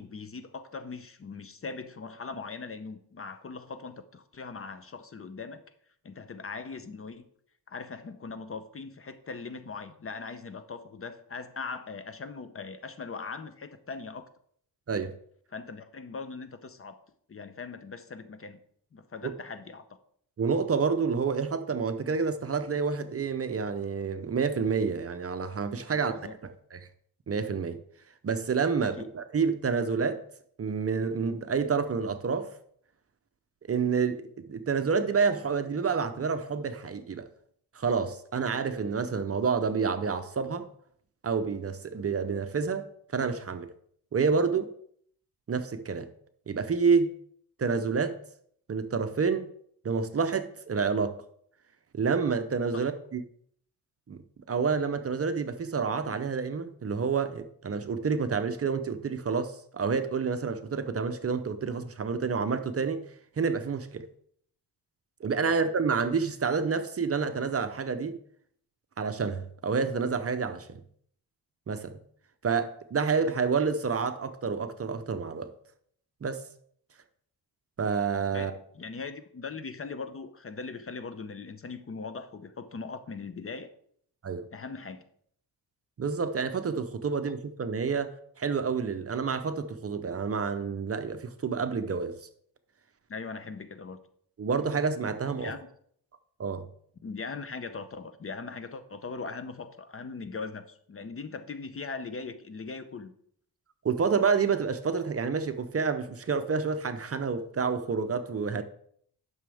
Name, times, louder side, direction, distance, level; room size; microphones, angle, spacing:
voice 1, 0.0-5.6 6.0-7.2 7.7-14.3 15.5-17.0 17.3-18.6 18.9-19.9 26.0-26.4 28.8-29.1 52.7-52.9 65.5-65.6 78.3-83.7 84.5-85.0 93.1-94.0 95.4-95.6 97.0-103.1, left 4 dB, 35° left, 0.7 m, -40 dB
voice 2, 20.4-26.9 27.3-27.8 28.2-30.2 30.6-32.5 33.6-37.3 37.7-40.6 41.2-43.7 44.1-44.7 45.5-46.1 46.5-47.1 47.6-48.2 48.7-49.5 49.8-51.2 51.9-53.2 54.1-54.2 54.5-63.1 63.4-64.1 65.2-68.2 69.0-70.8 71.7-72.0 72.4-75.5 76.2-76.4 77.8-78.5 84.2-84.5 86.0-92.3 94.4-95.5 96.4-96.7 103.8-108.6, right 5 dB, 35° right, 0.7 m, -29 dB
11.0 x 6.2 x 3.5 m
cardioid pair, 105°, 41 cm